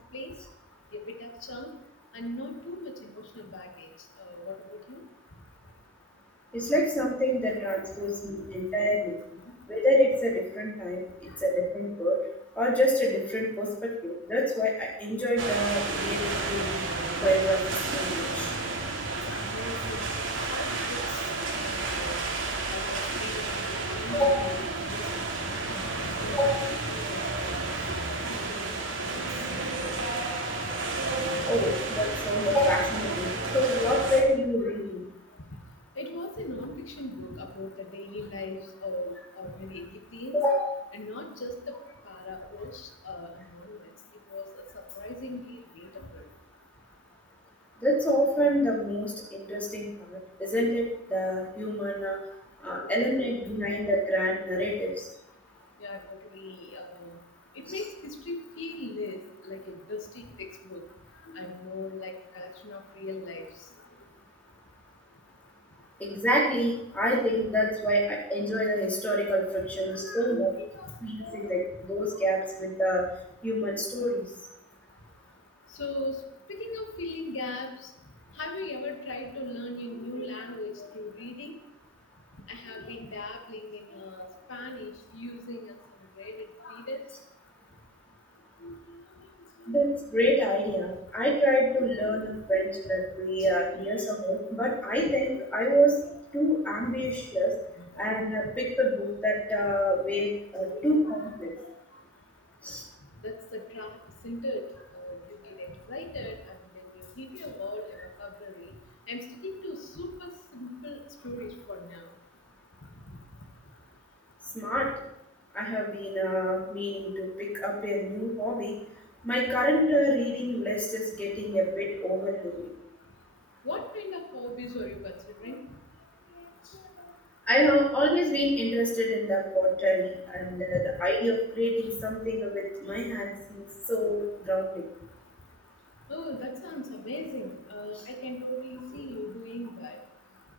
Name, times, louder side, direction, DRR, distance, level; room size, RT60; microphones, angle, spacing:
voice 1, 0.9-1.7 2.1-3.9 4.2-5.0 7.4-7.5 7.9-8.0 8.3-8.4 11.2-11.3 19.3-21.2 21.6-22.2 22.7-25.2 25.7-27.7 28.1-29.2 31.6-31.7 34.6-34.7 36.0-39.9 40.1-40.4 40.9-41.8 42.0-43.8 44.3-44.6 44.9-46.2 52.8-53.0 55.8-57.1 57.7-60.8 61.3-63.5 69.9-70.9 71.2-71.5 75.8-76.2 76.5-77.9 78.4-81.6 82.5-85.7 86.2-87.0 88.6-88.8 89.2-89.3 89.6-89.7 91.2-91.3 91.8-91.9 92.2-92.3 92.6-93.0 93.4-94.1 95.3-95.6 96.0-96.1 97.8-98.1 100.6-101.3 103.2-104.0 104.2-105.2 105.4-108.7 109.1-111.0 111.2-112.0 114.8-114.9 123.6-125.6 126.3-126.5 126.8-127.1 130.7-130.8 136.1-140.0, left 2 dB, 90° left, 4 dB, 2.3 m, -39 dB
voice 2, 6.5-9.1 9.7-11.0 11.4-12.2 12.6-16.9 17.2-18.5 24.1-24.4 26.3-26.5 31.5-35.0 40.3-40.7 47.8-49.9 50.4-52.2 52.6-54.9 66.0-70.5 71.0-71.6 71.8-73.1 73.4-74.2 89.7-95.9 96.3-97.5 98.0-101.5 102.6-102.8 114.5-114.9 115.5-118.7 119.2-122.7 127.5-134.8, equal, 10° left, -4 dB, 4.1 m, -27 dB
sound 1, 15.4-34.2, right 3 dB, 85° right, 3.1 m, -31 dB
22.0 x 9.0 x 4.5 m, 0.79 s
head